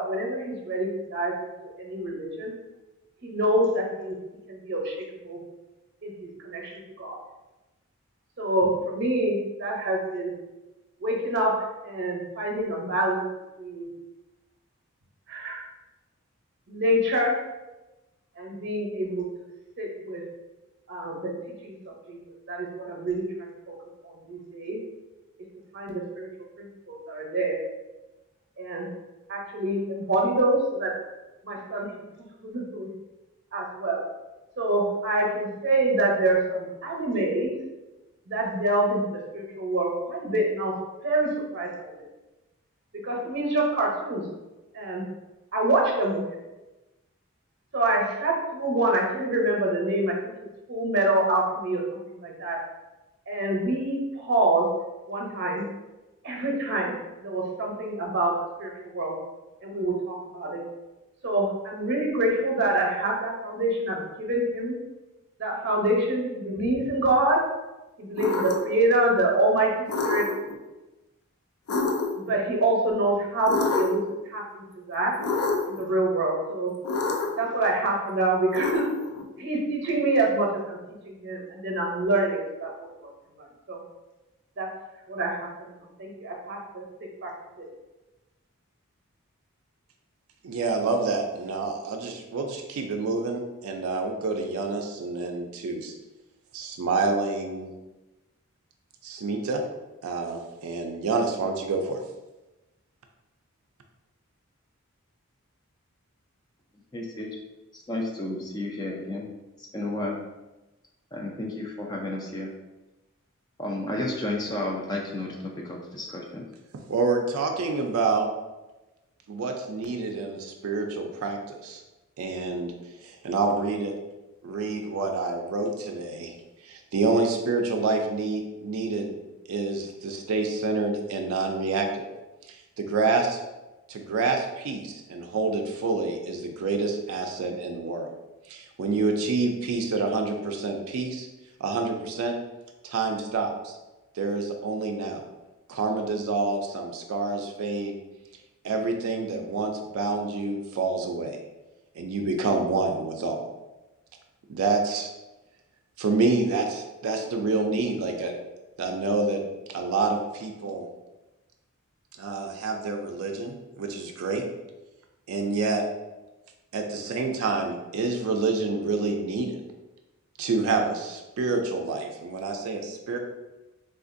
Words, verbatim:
whenever he's ready to dive into any religion, he knows that he, he can be unshakable in his connection to God. So for me, that has been waking up and finding a balance between nature and being able to sit with um, the teachings of Jesus. That is what I'm really trying to focus on these days, is to find the spiritual principles that are there and actually embody those so that my son can follow those as well. So I can say that there are some animes that delve into the spiritual world quite a bit, and I was very surprised by it. Because to me it's just cartoons, and I watched them with him. So I sat through one, I can't remember the name, I think it's Full Metal Alchemy or something like that. And we paused one time, every time there was something about the spiritual world, and we would talk about it. So I'm really grateful that I have that foundation. I've given him that foundation. He believes in God, he believes in the Creator, the Almighty Spirit, but he also knows how to be able to tap into that in the real world. So that's what I have for now, because he's teaching me as much as I'm teaching him, and then I'm learning, so that's what I learn. So that's what I have for now. Thank you. I pass the stick back to this. Yeah, I love that. And uh, I'll just we'll just keep it moving, and uh, we'll go to Giannis and then to Smiling Smita. Uh, and Giannis, why don't you go for it? Hey, Sage. It's nice to see you here again. It's been a while, and thank you for having us here. Um, I just joined, so I would like to know the topic of the discussion. Well, we're talking about what's needed in a spiritual practice, and and I'll read it. Read what I wrote today. The only spiritual life need, needed is to stay centered and non-reactive. The grass to grasp peace and hold it fully is the greatest asset in the world. When you achieve peace at one hundred percent peace, one hundred percent, time stops. There is only now. Karma dissolves, some scars fade. Everything that once bound you falls away, and you become one with all. That's, for me, that's that's the real need. Like I, I know that a lot of people uh, have their religion, which is great, and yet at the same time, is religion really needed to have a spiritual life? And when I say a spirit,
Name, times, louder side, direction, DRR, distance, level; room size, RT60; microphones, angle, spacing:
voice 1, 0.0-2.5 3.2-4.2 4.5-5.4 6.0-6.7 7.0-7.2 8.4-10.3 11.0-11.5 11.8-13.2 13.6-13.9 15.3-15.7 16.7-17.4 18.4-19.2 19.8-20.2 20.9-21.3 21.6-22.2 22.5-23.7 24.0-24.8 25.7-26.3 26.6-27.6 28.6-28.9 29.3-30.9 31.4-31.9 32.2-32.9 33.5-34.0 34.6-37.5 38.3-40.7 41.0-42.1 43.0-44.2 44.7-45.0 45.5-46.4 47.7-50.3 50.7-52.6 53.3-54.7 55.1-55.6 56.2-56.9 57.2-58.3 58.6-59.1 59.6-60.6 61.2-64.7 65.4-67.4 68.0-70.2 72.1-74.0 74.3-75.1 75.6-76.7 77.4-78.8 79.4-80.8 81.0-83.1 83.4-83.8 84.6-84.7 85.1-86.8 87.2-87.3 87.6-87.7, right 1 dB, 50° right, 0 dB, 0.7 m, -26 dB
sound 1, 68.2-68.8 69.9-70.6 71.7-72.4 73.5-74.1 75.2-75.8 76.8-77.5 78.5-79.3, left 3 dB, 85° left, 0.4 m, -27 dB
voice 2, 90.4-95.9 96.5-97.7 99.0-99.6 100.0-102.0 116.7-118.3 119.3-121.8 122.2-122.7 123.0-123.9 124.4-126.3 126.6-129.1 129.5-132.1 132.5-133.4 133.9-138.1 138.5-141.3 141.6-142.4 142.8-143.8 144.1-145.2 145.7-148.0 148.6-151.4 152.0-153.4 154.5-155.1 156.0-158.3 158.8-159.4 159.7-160.9 162.2-164.4 165.3-165.8 166.7-169.6 170.4-173.2, right 3 dB, 75° right, 3 dB, 0.4 m, -27 dB
voice 3, 106.9-107.3 107.7-109.2 109.7-110.2 111.1-112.5 113.6-116.5, left 1 dB, 20° left, -1 dB, 0.3 m, -32 dB
3.6 x 2.4 x 2.5 m, 1.0 s
head